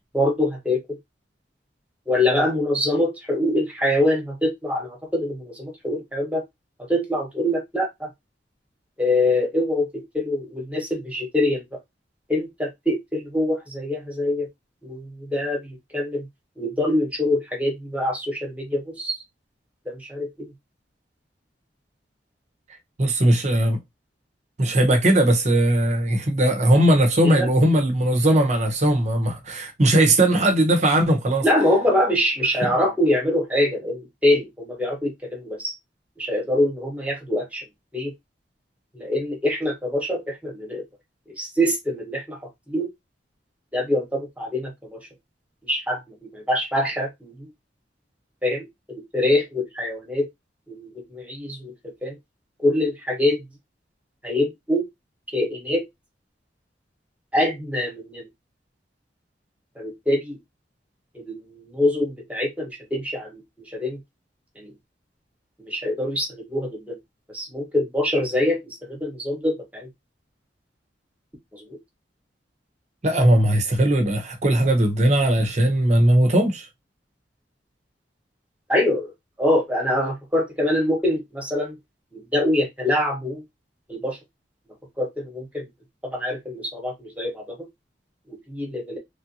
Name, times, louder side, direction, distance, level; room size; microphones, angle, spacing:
voice 1, 0.1-0.8 2.1-6.4 6.8-8.1 9.0-11.8 12.3-14.5 14.8-16.2 16.6-19.2 19.8-20.5 27.2-27.5 31.4-35.7 36.2-37.6 37.9-38.1 38.9-40.8 41.4-42.4 42.7-42.9 43.7-45.0 45.7-47.5 48.4-50.3 50.7-52.2 52.6-53.4 54.2-54.9 55.3-55.8 57.3-58.3 59.8-60.4 61.1-64.0 64.6-64.7 65.6-67.0 67.3-69.9 71.5-71.8 78.7-79.1 79.4-81.8 82.1-83.4 83.9-84.2 85.0-85.6 86.0-87.6 88.3-89.0, left 1 dB, 10° right, 1.1 m, -24 dB
voice 2, 23.0-23.8 24.6-31.4 32.6-32.7 73.0-76.7, right 1 dB, 40° right, 0.8 m, -19 dB
3.3 x 2.6 x 2.7 m
head